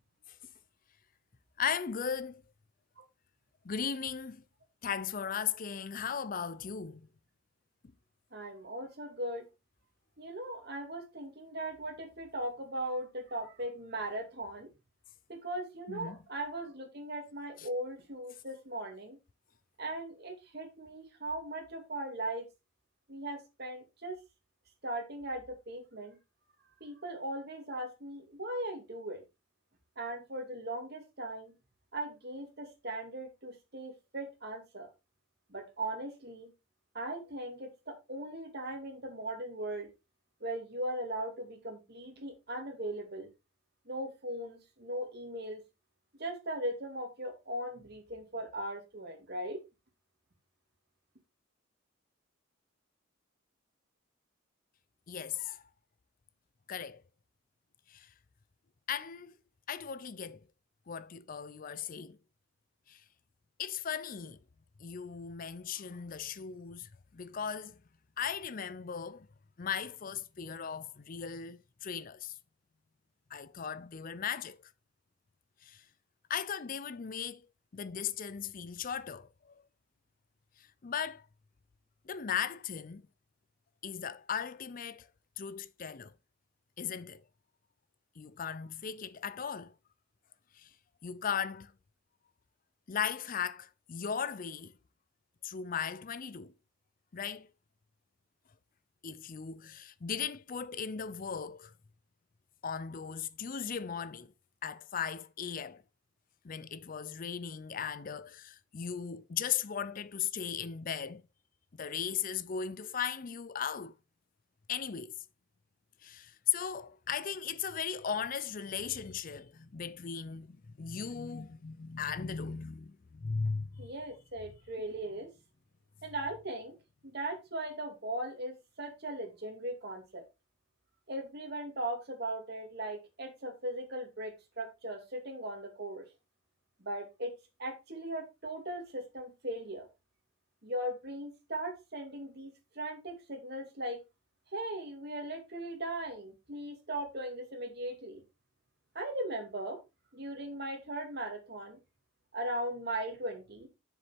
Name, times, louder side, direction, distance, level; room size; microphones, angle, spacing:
voice 1, 1.6-2.4 3.6-4.4 4.8-7.1 15.9-16.2 17.6-17.7 55.1-55.6 56.7-57.0 57.9-58.1 58.9-59.3 59.7-60.4 60.9-62.2 62.9-63.0 63.6-64.4 64.8-67.8 68.2-69.3 69.6-72.3 73.3-74.6 75.6-75.8 76.3-77.5 77.7-79.5 80.8-81.3 82.1-83.1 83.8-85.1 85.4-86.1 86.8-87.2 88.2-89.7 90.6-90.7 91.0-91.7 92.9-94.7 95.4-96.5 97.1-97.5 99.0-101.7 102.6-104.3 104.6-105.8 106.4-111.2 111.7-113.9 114.7-115.2 116.0-123.9, left 7 dB, 40° left, 0.5 m, -37 dB
voice 2, 8.3-9.5 10.2-14.7 15.3-19.2 19.8-22.4 23.1-24.2 24.8-26.2 26.8-29.2 30.0-31.5 31.9-34.9 35.5-36.5 36.9-39.9 40.4-43.3 43.9-45.6 46.2-49.6 123.8-125.3 126.0-126.7 127.0-130.2 131.1-136.0 136.8-137.3 137.6-139.9 140.6-144.0 144.5-148.2 148.9-149.8 150.1-151.8 152.3-153.7, right 1 dB, 50° right, 2.3 m, -38 dB
7.0 x 7.0 x 3.5 m
head